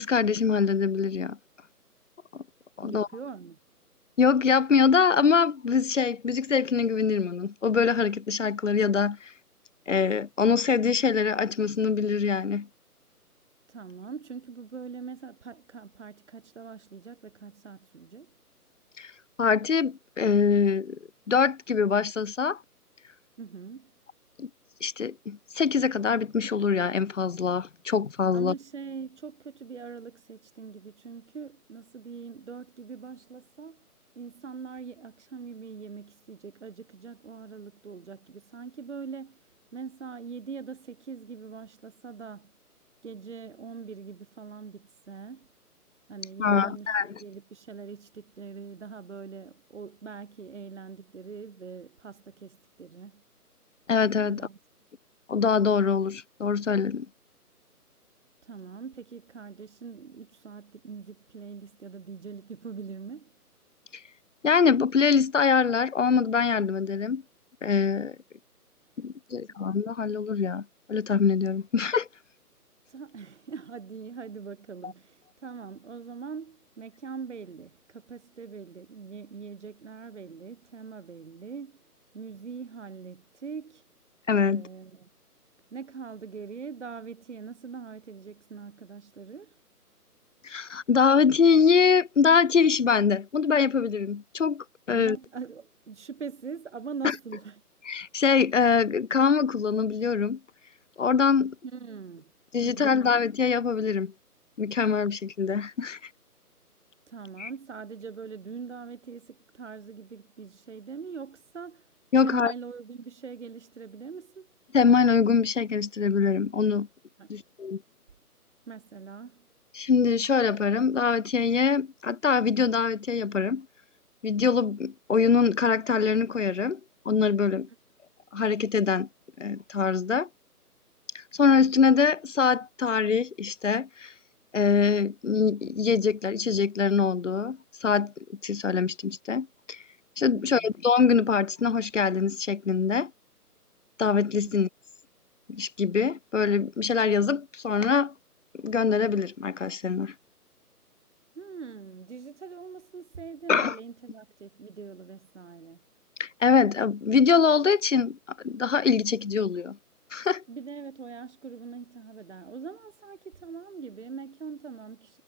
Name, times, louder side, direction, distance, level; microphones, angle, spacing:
voice 1, 0.0-1.4 2.8-3.1 4.2-9.3 9.9-12.7 19.0-19.1 19.4-21.0 21.3-22.6 24.4-24.5 24.8-28.5 46.4-47.1 53.9-54.4 55.3-57.1 64.4-67.2 67.6-68.1 69.0-72.1 74.8-74.9 84.3-84.7 90.4-95.2 97.0-97.1 97.9-100.4 101.0-101.5 102.5-104.1 104.6-106.0 107.4-107.5 112.1-112.5 114.7-116.9 117.3-117.8 119.7-123.7 124.2-126.8 127.0-127.7 128.3-129.1 129.4-130.3 131.1-134.1 134.5-138.1 138.4-139.8 140.2-143.1 144.0-144.7 145.5-148.1 148.6-150.1 153.5-153.7 156.2-158.2 158.4-159.8 160.1-160.4, left 6 dB, 50° left, 1.4 m, -24 dB
voice 2, 2.8-3.6 13.7-18.3 23.4-23.9 28.3-33.8 34.2-42.5 43.0-45.5 46.1-53.2 54.2-54.6 58.4-63.3 72.9-81.8 82.1-83.8 84.4-85.1 85.7-89.6 94.9-97.6 101.7-102.3 102.6-103.0 107.1-111.8 112.2-114.5 117.2-117.3 118.7-119.4 127.7-127.8 140.3-140.7 144.5-144.6 151.3-155.8 160.5-165.2, right 6 dB, 45° right, 2.5 m, -42 dB
figure-of-eight pair, 160°, 47 cm